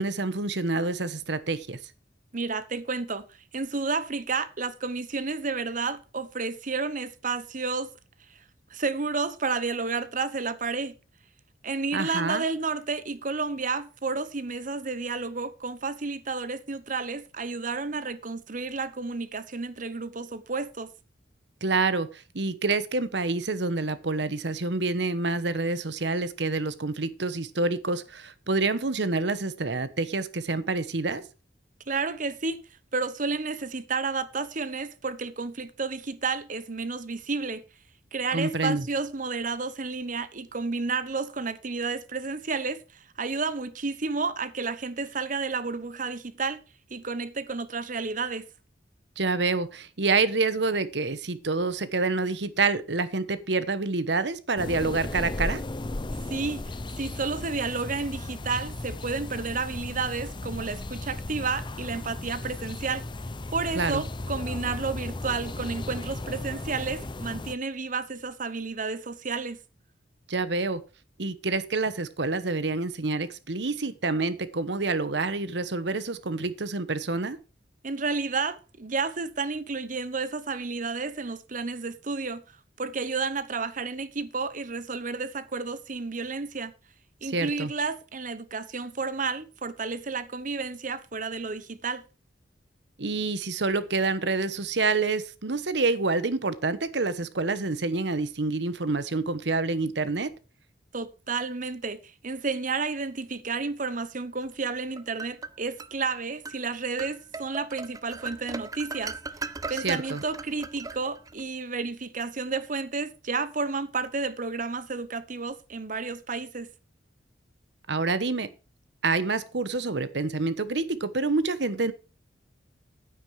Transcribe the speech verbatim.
¿Les han funcionado esas estrategias? Mira, te cuento, en Sudáfrica las comisiones de verdad ofrecieron espacios seguros para dialogar tras el apartheid. En Irlanda Ajá. del Norte y Colombia, foros y mesas de diálogo con facilitadores neutrales ayudaron a reconstruir la comunicación entre grupos opuestos. Claro, ¿y crees que en países donde la polarización viene más de redes sociales que de los conflictos históricos, podrían funcionar las estrategias que sean parecidas? Claro que sí, pero suelen necesitar adaptaciones porque el conflicto digital es menos visible. Crear Comprendo. espacios moderados en línea y combinarlos con actividades presenciales ayuda muchísimo a que la gente salga de la burbuja digital y conecte con otras realidades. Ya veo. ¿Y hay riesgo de que si todo se queda en lo digital, la gente pierda habilidades para dialogar cara a cara? Sí, si solo se dialoga en digital, se pueden perder habilidades como la escucha activa y la empatía presencial. Por Claro. eso, combinar lo virtual con encuentros presenciales mantiene vivas esas habilidades sociales. Ya veo. ¿Y crees que las escuelas deberían enseñar explícitamente cómo dialogar y resolver esos conflictos en persona? En realidad, ya se están incluyendo esas habilidades en los planes de estudio, porque ayudan a trabajar en equipo y resolver desacuerdos sin violencia. Cierto. Incluirlas en la educación formal fortalece la convivencia fuera de lo digital. Y si solo quedan redes sociales, ¿no sería igual de importante que las escuelas enseñen a distinguir información confiable en Internet? Totalmente. Enseñar a identificar información confiable en Internet es clave si las redes son la principal fuente de noticias. Cierto. Pensamiento crítico y verificación de fuentes ya forman parte de programas educativos en varios países. Ahora dime, hay más cursos sobre pensamiento crítico, pero mucha gente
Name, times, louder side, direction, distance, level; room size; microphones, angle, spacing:
voice 1, 0.0-1.8 11.9-12.4 21.6-31.2 38.3-38.9 49.2-55.6 63.7-64.0 70.3-70.8 71.2-77.4 87.2-87.7 93.0-100.3 109.8-110.2 117.9-118.5 119.0-121.9, right 3 dB, 70° right, 1.1 m, -27 dB
voice 2, 2.3-3.2 3.5-7.9 8.3-8.4 8.7-10.9 11.6-20.9 31.9-32.6 32.9-37.6 38.1-46.6 46.9-48.5 56.3-56.6 57.0-63.0 63.5-69.6 77.8-82.4 82.8-86.7 87.2-92.0 100.9-102.0 102.2-109.1 109.7-116.7, right 4 dB, 45° right, 1.0 m, -31 dB
sound 1, 54.6-67.6, left 2 dB, 25° left, 0.7 m, -35 dB
Tense Guitar, 104.6-105.9 106.4-106.6 107.0-111.4, right 3 dB, 20° right, 0.6 m, -38 dB
9.5 x 8.9 x 4.9 m
head